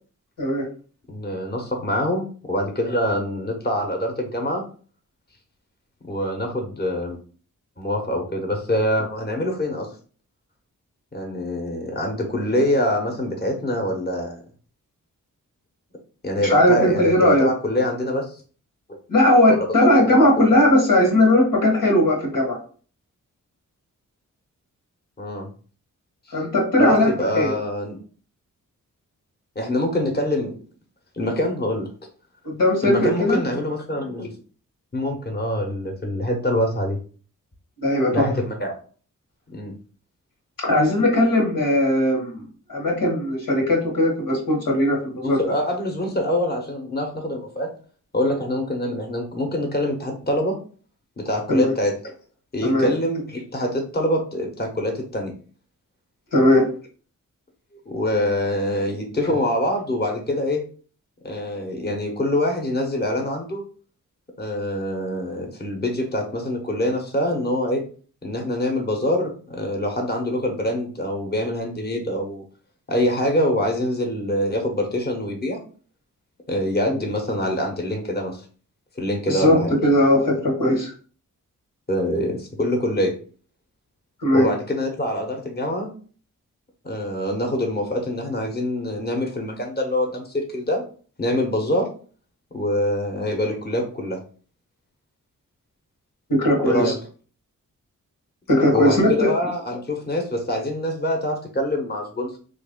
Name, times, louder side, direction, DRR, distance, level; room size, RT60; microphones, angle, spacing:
voice 1, 1.1-4.6 6.0-7.2 7.8-9.9 11.1-14.4 16.2-18.4 18.9-19.0 19.5-20.7 25.2-25.5 26.3-26.4 26.8-28.0 29.5-30.5 31.1-31.9 32.8-34.4 34.9-37.0 38.1-38.7 39.5-39.7 45.2-47.7 48.1-50.6 51.2-52.1 52.5-55.3 57.9-60.7 61.2-63.6 64.4-67.8 68.2-72.4 72.9-75.6 76.5-78.4 79.0-79.7 81.9-83.2 84.3-85.9 86.8-90.8 91.2-91.9 92.5-94.2 96.6-97.0 98.7-102.4, left 1 dB, 30° left, 2 dB, 1.0 m, -25 dB
voice 2, 16.4-17.5 19.1-22.6 26.3-27.5 32.4-33.4 37.8-38.3 40.6-45.4 51.5-51.7 52.6-52.9 56.3-56.6 76.9-77.0 79.3-80.9 84.2-84.5 96.3-96.9 98.5-99.3, left 1 dB, 85° left, 0 dB, 1.4 m, -18 dB
3.1 x 2.5 x 3.6 m, 0.40 s
cardioid pair, 65°, 33 cm